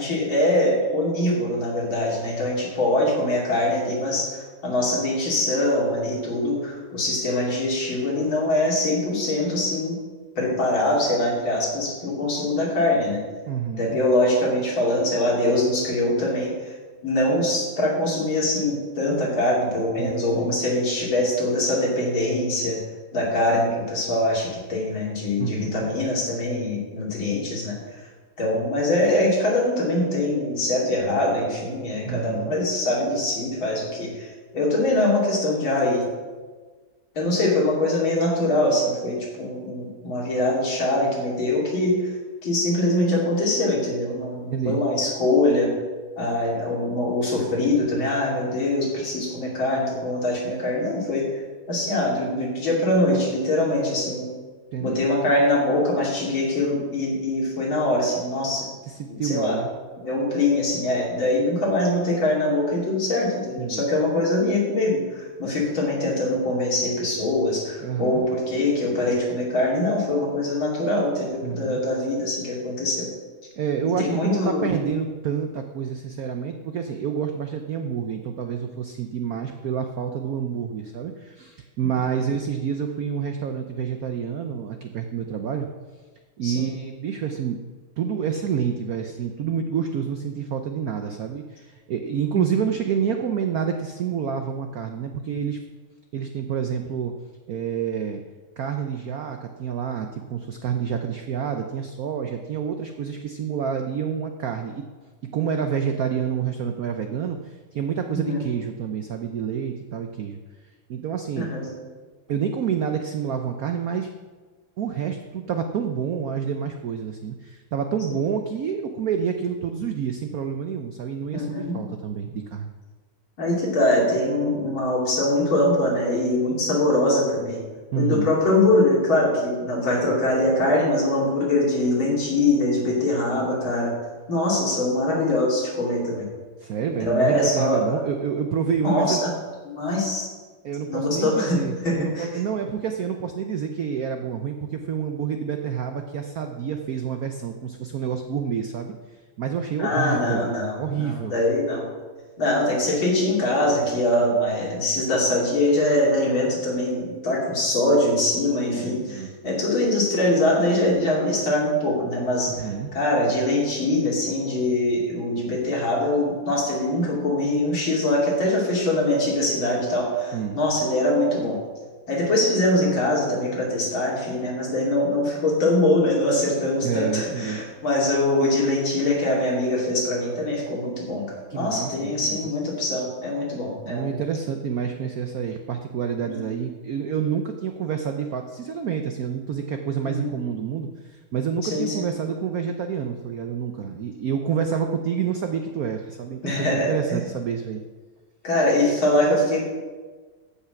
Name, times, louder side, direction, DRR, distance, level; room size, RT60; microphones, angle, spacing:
voice 1, 0.0-10.0 10.4-13.2 13.8-16.5 17.0-22.8 23.1-27.8 28.4-36.1 37.2-42.0 42.4-45.7 46.2-51.4 51.7-54.3 54.8-58.7 59.1-59.6 60.0-73.1 73.8-74.7 86.4-86.7 92.3-92.4 108.1-108.4 111.4-111.7 118.1-118.2 121.3-121.8 123.4-127.6 127.9-133.9 134.3-136.3 137.0-137.8 138.8-139.3 139.8-140.3 140.9-142.3 149.8-151.8 152.4-162.6 162.9-171.6 172.1-181.2 181.5-184.2 186.3-186.5 190.0-190.3 191.6-192.0 196.4-197.2 198.4-199.6, left 1 dB, 70° left, -3 dB, 3.6 m, -23 dB
voice 2, 13.5-14.0 20.0-20.6 25.4-25.9 32.0-32.6 44.5-44.8 54.7-55.0 58.9-59.7 63.6-63.8 67.8-68.3 71.4-71.8 73.6-85.7 86.4-87.6 88.0-95.6 96.1-97.1 97.5-98.2 98.6-104.8 105.3-110.4 110.9-111.5 112.3-114.1 114.8-122.7 127.9-128.4 136.6-139.2 140.6-148.9 149.4-150.5 150.8-151.3 158.8-159.3 162.5-162.9 170.3-170.6 174.7-174.8 176.8-177.6 181.5-182.4 183.9-197.8, right 7 dB, 70° right, 6 dB, 0.8 m, -28 dB
14.5 x 5.7 x 5.9 m, 1.4 s
omnidirectional pair, 2.3 m